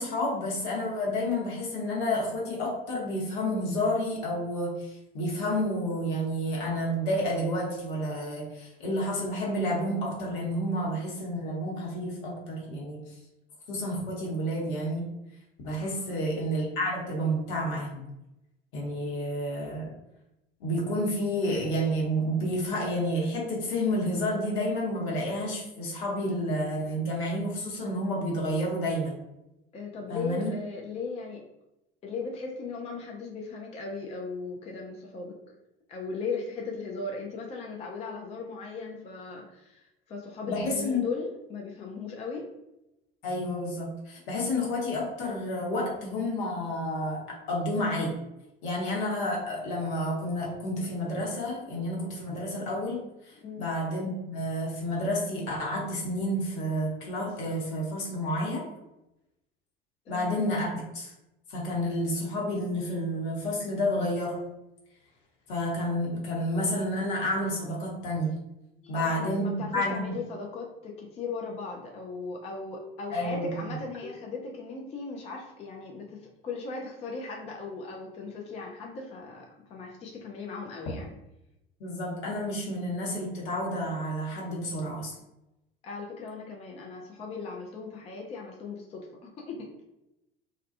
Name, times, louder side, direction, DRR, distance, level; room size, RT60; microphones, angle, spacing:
voice 1, 0.0-13.0 13.7-15.0 15.6-18.0 18.7-19.9 20.6-29.2 30.1-30.5 40.5-41.0 43.2-47.2 47.5-48.2 48.6-58.6 60.1-61.1 61.5-64.4 65.5-68.4 68.9-70.2 73.1-73.8 81.8-85.2, equal, 60° left, -3 dB, 1.0 m, -30 dB
voice 2, 15.8-16.2 29.7-31.4 32.0-35.5 35.9-42.4 53.4-53.7 60.1-60.4 68.8-81.1 85.8-89.8, left 4 dB, 20° left, -1 dB, 0.4 m, -38 dB
2.3 x 2.3 x 2.5 m, 0.90 s
figure-of-eight pair, 65°, 30 cm